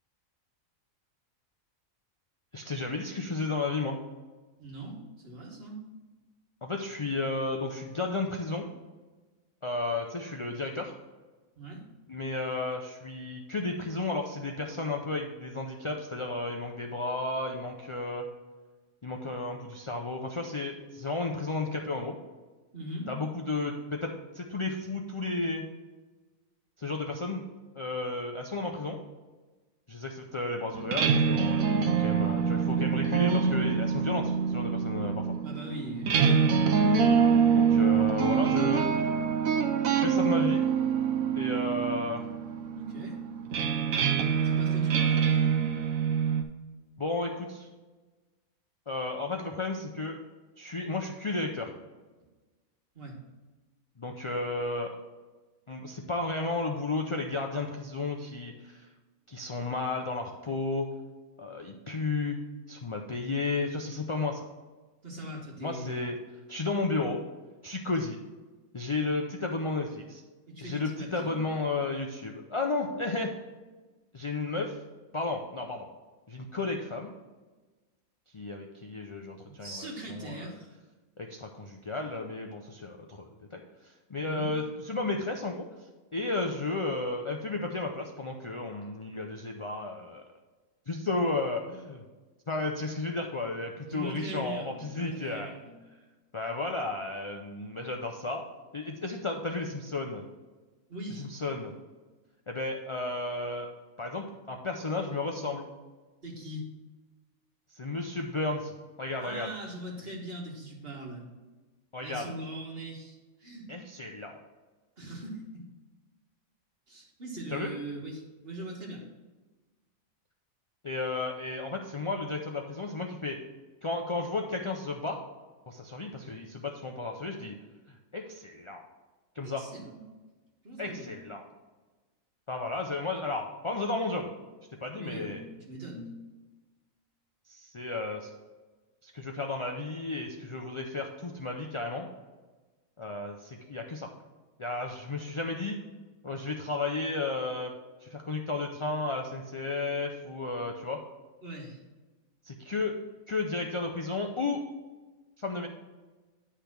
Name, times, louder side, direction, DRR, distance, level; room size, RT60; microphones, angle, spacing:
voice 1, 2.5-4.0 6.6-8.7 9.6-10.9 12.1-18.3 19.0-22.2 23.1-25.6 26.8-27.5 27.7-29.0 29.9-35.3 37.5-38.9 39.9-40.6 41.3-42.2 47.0-47.7 48.9-50.2 50.6-51.7 54.0-54.9 55.7-58.9 59.3-60.9 61.4-62.4 62.7-64.5 65.6-66.2 66.5-67.2 67.6-68.2 68.7-70.2 70.6-73.3 74.1-74.8 75.1-75.9 76.3-77.1 78.3-80.5 81.2-83.6 84.1-85.7 86.1-90.2 90.9-92.0 92.5-95.5 96.3-98.4 98.7-100.2 101.2-101.8 102.5-103.7 104.0-105.7 107.8-109.5 111.9-112.3 113.7-114.4 117.5-117.7 120.8-123.4 123.8-125.2 125.7-127.6 128.1-128.8 129.4-129.6 130.8-131.4 132.5-134.3 134.8-135.4 137.5-138.3 139.0-142.1 143.0-144.1 144.6-145.8 146.2-147.7 148.0-151.0 152.5-152.9 153.3-154.6 155.4-155.7, left 3 dB, 55° left, 2 dB, 0.3 m, -33 dB
voice 2, 4.6-5.8 11.6-11.8 22.7-23.1 35.4-36.5 42.7-43.2 44.4-45.6 52.2-52.3 52.9-53.2 65.0-66.1 70.5-71.4 79.5-80.7 84.2-84.5 93.9-95.8 100.9-101.3 106.2-106.7 109.2-111.3 112.0-113.7 115.0-115.6 116.9-119.0 129.4-130.1 130.6-131.2 134.9-136.1 151.4-151.8, right 1 dB, 45° right, -1 dB, 1.6 m, -40 dB
sound 1, 30.7-46.4, right 6 dB, 75° right, 1.1 m, -25 dB
9.9 x 3.5 x 6.0 m, 1.2 s
omnidirectional pair, 1.5 m